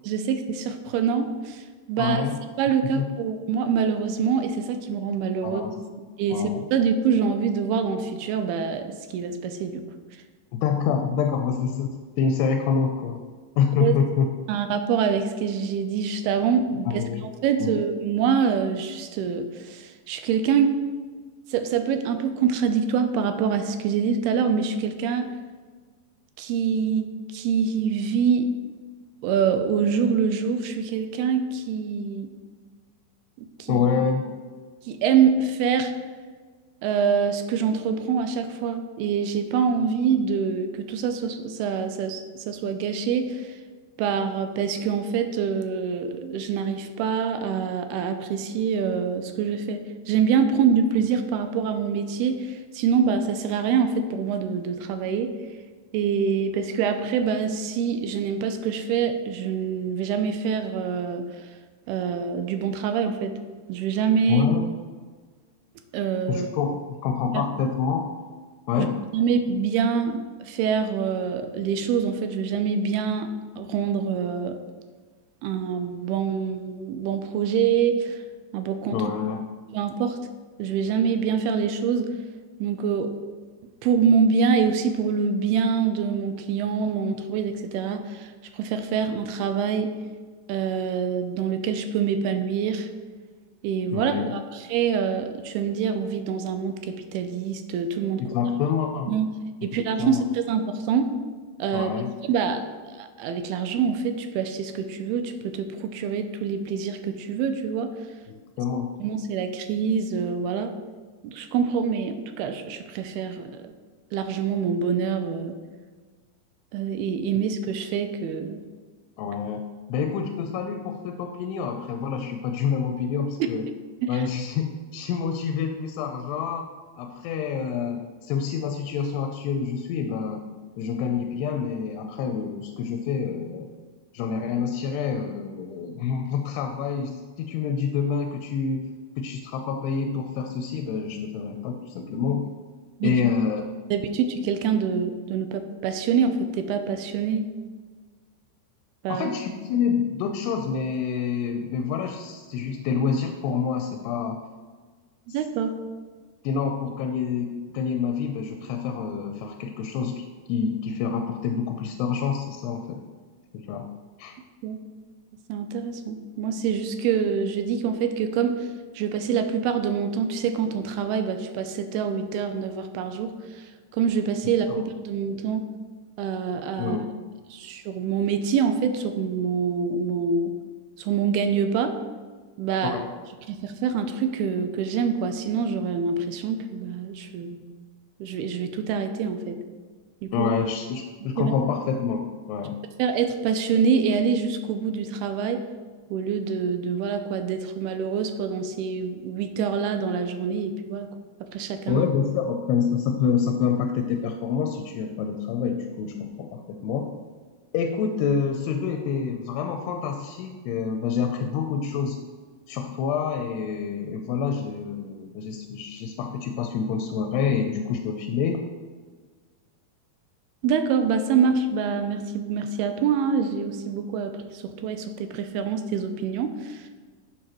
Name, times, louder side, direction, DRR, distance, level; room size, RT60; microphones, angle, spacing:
voice 1, 0.0-2.2 2.6-5.6 6.2-6.4 6.7-9.8 13.8-14.0 14.5-17.0 17.4-20.8 21.5-25.3 26.4-28.5 29.2-32.3 33.4-33.9 34.9-35.9 36.8-43.6 44.0-55.3 55.9-61.3 61.9-63.4 63.7-64.5 65.9-66.5 67.3-67.4 68.8-68.9 69.1-73.3 73.6-74.6 75.4-78.2 78.5-79.0 79.7-80.2 80.6-82.1 82.6-83.1 83.8-89.9 90.5-92.9 93.6-98.2 99.1-99.3 99.6-101.1 101.6-102.0 102.3-107.9 109.0-110.7 111.2-113.6 114.1-115.6 116.7-118.6 123.4-123.5 124.0-124.2 143.0-143.2 143.9-147.5 149.0-149.3 155.3-155.7 164.6-164.8 165.5-168.7 169.0-173.6 173.9-175.6 176.2-177.0 177.5-180.5 181.0-182.0 182.6-183.0 183.5-187.7 188.2-189.6 190.2-190.5 191.2-191.5 193.0-195.6 196.1-201.2 201.4-202.1 220.6-226.8, right 6 dB, 80° right, 8 dB, 2.5 m, -25 dB
voice 2, 2.0-2.4 2.9-3.1 5.4-5.8 6.3-6.7 10.5-13.2 13.6-14.3 16.9-17.3 17.6-17.8 33.7-34.4 64.3-64.7 66.3-68.1 68.7-69.0 78.9-79.5 93.9-94.3 98.2-99.1 99.6-100.3 101.7-102.1 108.3-108.9 119.2-119.6 119.9-123.7 124.1-126.7 127.0-130.4 130.8-133.7 134.1-138.9 139.2-142.4 143.0-143.7 149.1-154.4 156.4-163.0 163.5-163.9 164.2-164.4 174.7-174.8 176.8-177.1 182.8-183.2 190.3-192.8 201.9-207.1 207.7-212.2 212.7-218.6, left 6 dB, 90° left, 4 dB, 2.7 m, -27 dB
11.5 x 7.1 x 3.0 m, 1.5 s
omnidirectional pair, 4.7 m